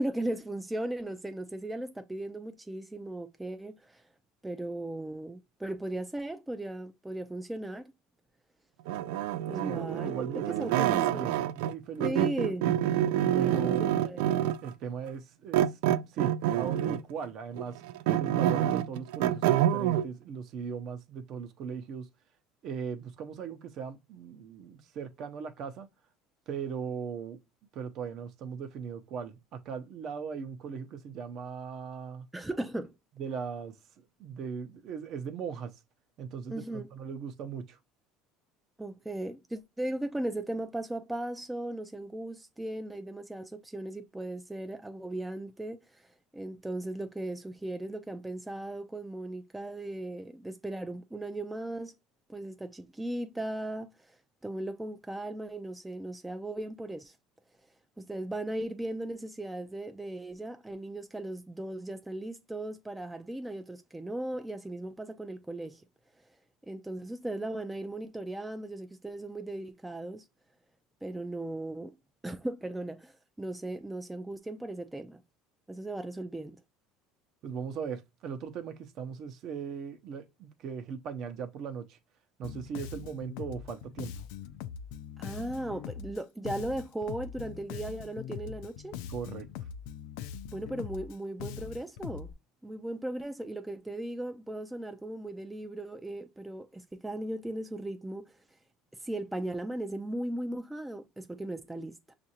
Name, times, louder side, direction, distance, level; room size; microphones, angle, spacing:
voice 1, 0.0-4.0 4.4-7.9 9.5-11.2 12.0-12.7 13.5-14.2 32.3-32.9 36.5-36.9 38.8-51.9 52.3-54.2 54.4-57.2 58.0-65.8 66.7-70.3 71.0-72.0 72.2-75.2 75.7-76.6 85.2-89.0 90.5-92.3 92.6-98.4 99.0-102.1, right 1 dB, 5° right, 0.3 m, -37 dB
sound 1, 8.9-11.7 12.0-14.7 15.5-17.1 17.6-20.1, right 12 dB, 85° right, 0.3 m, -27 dB
voice 2, 9.6-12.7 13.3-13.9 14.6-15.8 16.1-17.8 18.2-22.1 22.6-25.9 26.5-27.4 27.7-32.3 33.2-35.7 36.2-37.8 77.4-82.0 82.4-84.1 89.1-89.5, right 6 dB, 45° right, 0.6 m, -38 dB
Bass guitar, 82.4-92.3, left 8 dB, 75° left, 0.4 m, -42 dB
6.3 x 2.5 x 2.8 m
cardioid pair, 150°, 0 cm